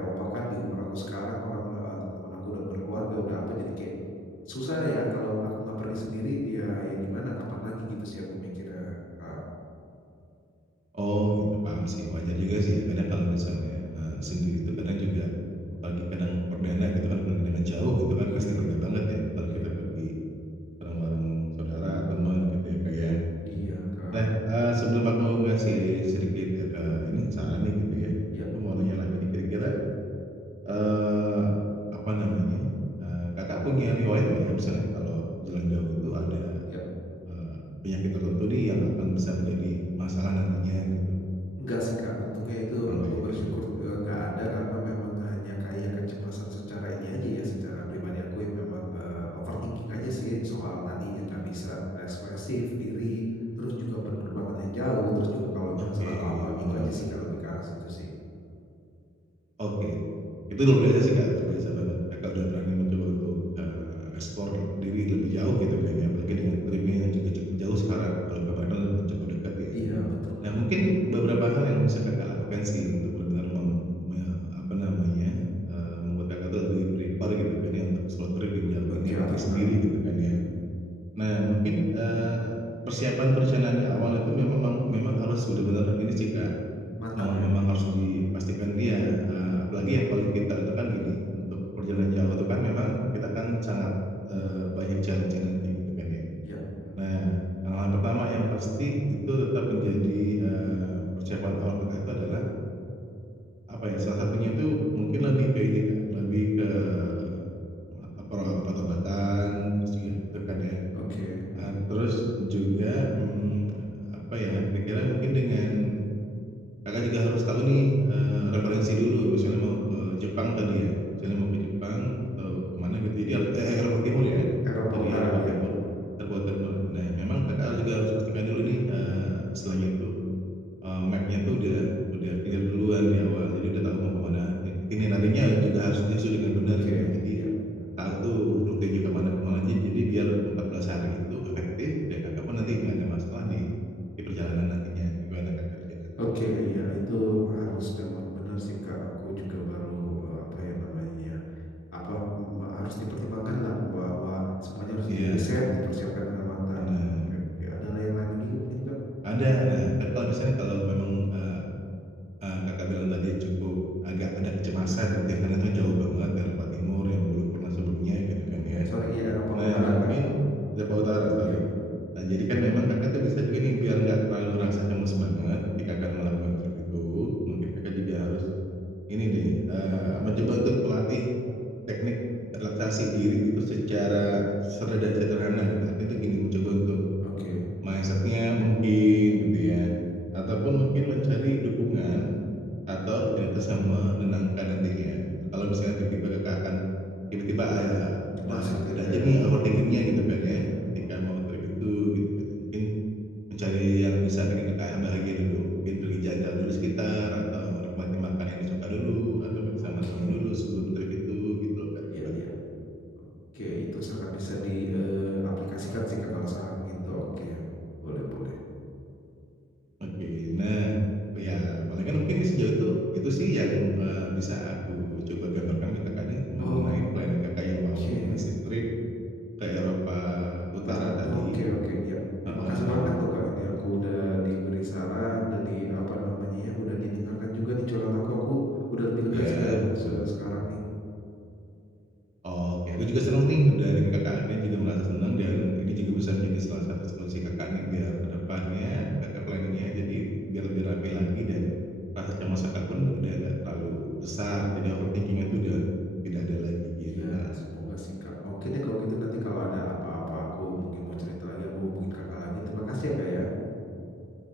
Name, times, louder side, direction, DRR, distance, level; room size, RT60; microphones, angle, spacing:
voice 1, 0.0-3.9 4.4-9.4 18.3-18.6 19.5-19.8 23.4-24.2 28.3-28.5 36.7-36.8 41.6-53.2 53.6-58.1 66.3-66.4 69.7-70.6 78.9-79.2 79.5-79.6 80.3-80.4 87.0-87.5 96.4-96.6 96.8-97.0 110.9-111.8 124.6-125.6 125.9-126.0 136.6-137.5 137.8-137.9 146.2-151.6 151.9-158.9 168.8-170.4 171.4-171.9 187.2-187.7 198.4-199.3 199.6-199.9 200.4-200.7 209.4-210.4 212.1-212.5 213.2-213.3 213.5-217.6 218.0-218.5 226.6-226.9 228.0-228.5 230.8-232.2 232.5-238.6 238.9-240.8 257.0-263.5, equal, 65° left, -5 dB, 3.0 m, -31 dB
voice 2, 10.9-15.3 15.8-20.1 20.8-23.2 24.1-28.1 28.4-29.7 30.7-31.5 31.9-32.7 33.0-36.6 37.3-37.6 37.8-41.0 42.9-43.5 55.8-57.1 59.6-60.0 60.5-69.8 70.4-77.9 78.2-80.4 81.2-82.5 82.8-86.5 87.2-91.4 91.8-93.9 94.3-96.2 97.0-102.4 103.7-107.4 107.9-110.8 111.5-116.0 116.9-120.9 121.2-124.5 125.0-125.7 126.2-130.1 130.8-137.4 138.0-143.7 144.2-145.8 155.1-155.5 156.8-157.3 159.2-161.7 162.4-168.9 169.5-170.3 170.7-171.6 172.2-175.6 175.9-178.4 179.1-181.3 181.9-182.2 182.5-187.0 187.8-189.9 190.3-192.3 192.9-196.8 197.3-198.2 198.4-200.7 201.1-202.9 203.5-212.4 220.0-221.0 221.3-228.3 228.6-228.8 229.6-231.6 232.5-233.1 239.3-240.2 242.4-251.7 252.2-255.8 256.2-257.5, equal, 35° right, -3 dB, 1.8 m, -27 dB
17.0 x 11.0 x 2.6 m, 2.6 s
head